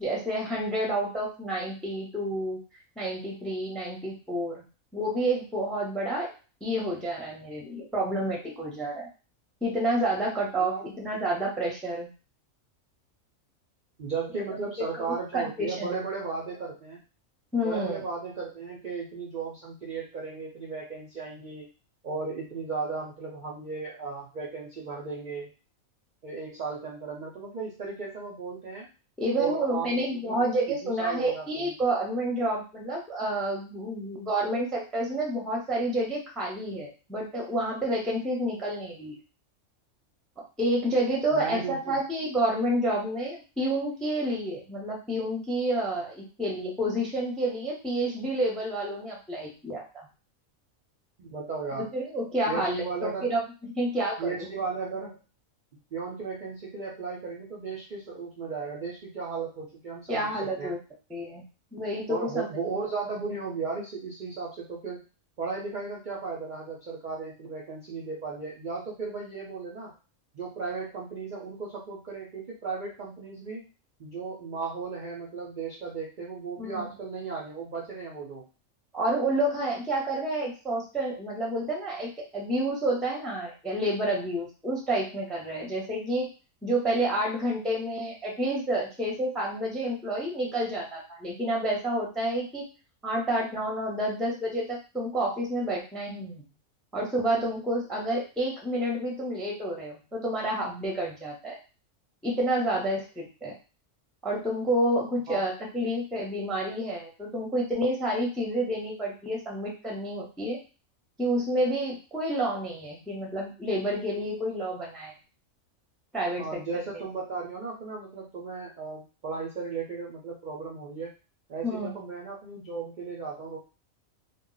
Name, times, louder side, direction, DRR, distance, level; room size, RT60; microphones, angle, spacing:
voice 1, 0.0-2.6 3.0-4.6 4.9-6.3 6.6-9.1 9.6-12.1 14.6-14.7 15.0-16.0 17.5-18.0 29.2-39.2 40.4-49.8 51.9-54.5 60.1-60.8 61.1-61.4 61.7-62.5 76.6-76.9 78.9-86.3 86.6-92.7 93.0-96.5 96.9-101.6 102.2-103.5 104.2-110.6 111.2-115.1 116.1-116.8 121.6-121.9, right 1 dB, ahead, -2 dB, 0.4 m, -29 dB
voice 2, 10.6-10.9 14.0-17.0 17.6-21.7 22.0-25.5 26.2-28.9 29.4-31.7 41.3-42.0 51.2-51.9 52.5-53.3 54.2-55.2 55.9-60.8 62.1-65.0 65.4-69.9 70.3-73.7 74.0-78.5 105.3-105.4 116.4-121.1 121.5-123.6, right 4 dB, 55° right, -3 dB, 0.5 m, -35 dB
2.3 x 2.1 x 3.8 m, 0.33 s
omnidirectional pair, 1.4 m